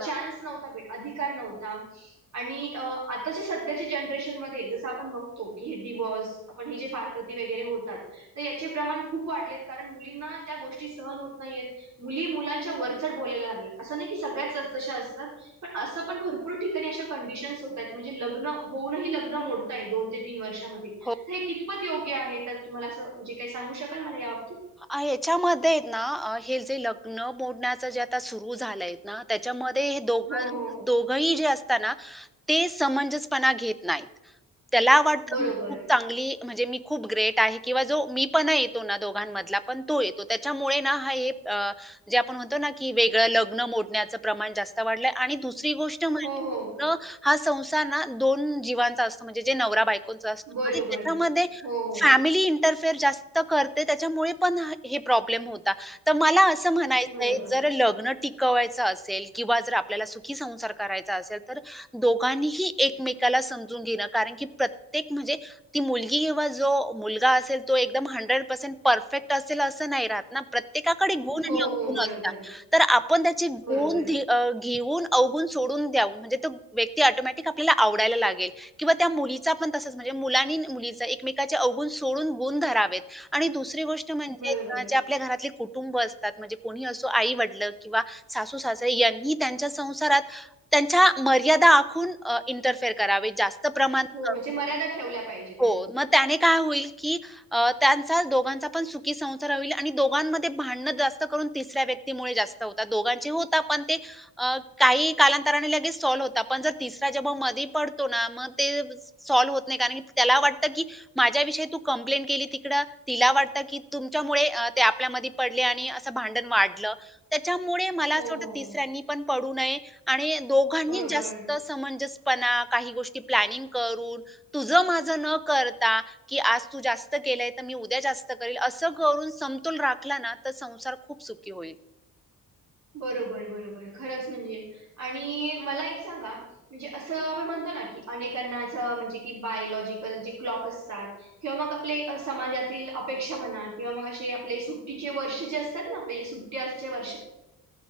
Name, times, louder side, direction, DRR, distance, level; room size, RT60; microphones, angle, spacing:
voice 1, 0.0-24.6 30.3-30.8 35.3-35.9 46.2-46.8 50.5-51.2 51.6-52.1 57.0-57.6 71.3-72.4 73.6-74.1 84.3-84.9 94.1-95.7 118.1-118.7 120.9-121.5 132.9-136.4 136.7-147.2, right 3 dB, 50° right, -3 dB, 3.4 m, -33 dB
voice 2, 24.9-30.5 30.9-34.1 34.7-35.5 35.9-46.3 46.8-50.4 51.1-51.6 52.0-94.3 95.6-109.0 109.2-119.8 120.1-131.8, equal, ahead, 12 dB, 0.4 m, -25 dB
15.0 x 6.4 x 3.4 m, 0.92 s
cardioid pair, 110°, 35 cm